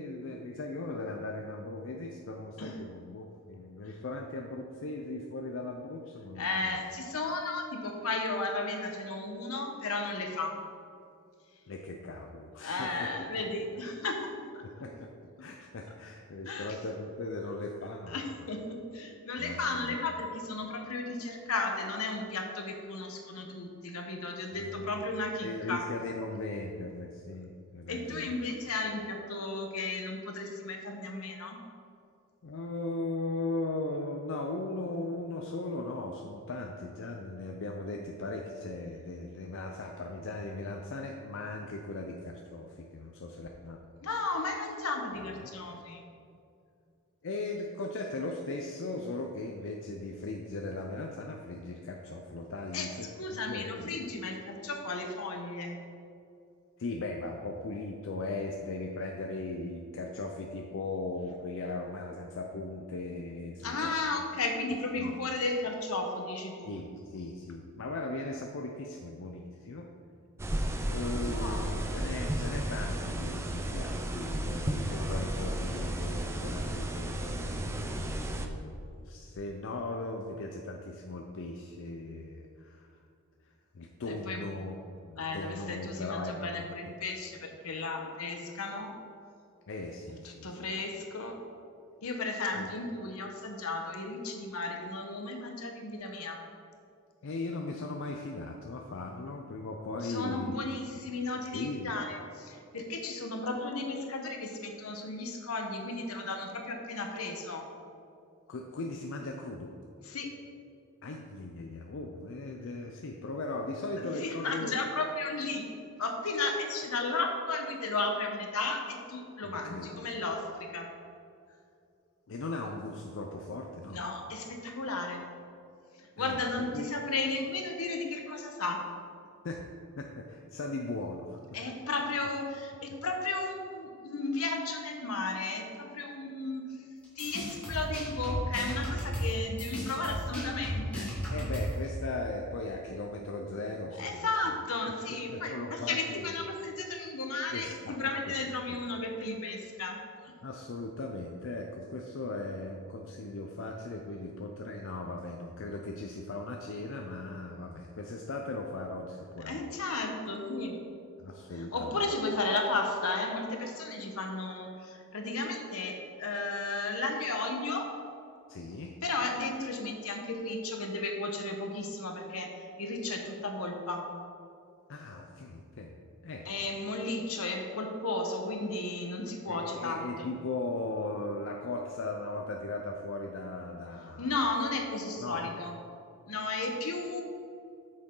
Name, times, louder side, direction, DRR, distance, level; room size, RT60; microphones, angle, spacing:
voice 1, 0.0-6.8 11.7-13.1 14.6-15.1 15.4-18.2 19.4-20.0 24.5-25.0 25.4-28.3 32.4-43.8 45.4-45.8 47.2-54.0 56.8-64.2 65.0-65.1 66.6-69.9 70.9-83.0 83.4-84.8 85.0-86.8 89.7-90.5 92.6-92.7 97.2-100.6 101.5-101.9 108.5-109.7 111.0-114.8 119.4-120.0 122.3-124.0 126.2-126.9 129.4-129.6 130.0-131.4 141.3-144.3 145.3-146.5 147.5-148.0 148.5-148.8 150.4-159.7 161.2-162.0 168.5-168.9 174.9-175.9 176.2-176.5 179.5-184.4 185.2-185.5, left 2 dB, 60° left, 2 dB, 0.5 m, -38 dB
voice 2, 6.4-10.5 12.6-14.2 14.5-14.6 16.5-16.8 18.1-25.8 27.9-31.6 44.0-46.1 52.7-52.9 53.2-55.8 63.6-66.7 71.3-71.8 84.1-84.5 85.2-88.9 90.2-91.4 92.0-96.4 100.0-107.7 110.0-110.3 114.0-115.7 116.0-120.9 123.9-125.2 126.0-128.8 131.5-136.6 137.2-141.1 144.0-150.0 150.2-150.3 159.5-160.8 161.5-167.8 169.0-174.1 176.4-180.3 184.2-185.7 186.3-187.2, left 3 dB, 80° left, 3 dB, 1.0 m, -34 dB
sound 1, 70.4-78.5, right 1 dB, 10° right, 0.4 m, -33 dB
sound 2, 137.0-141.8, equal, 5° left, 1.9 m, -35 dB
8.4 x 6.4 x 3.8 m, 2.5 s
head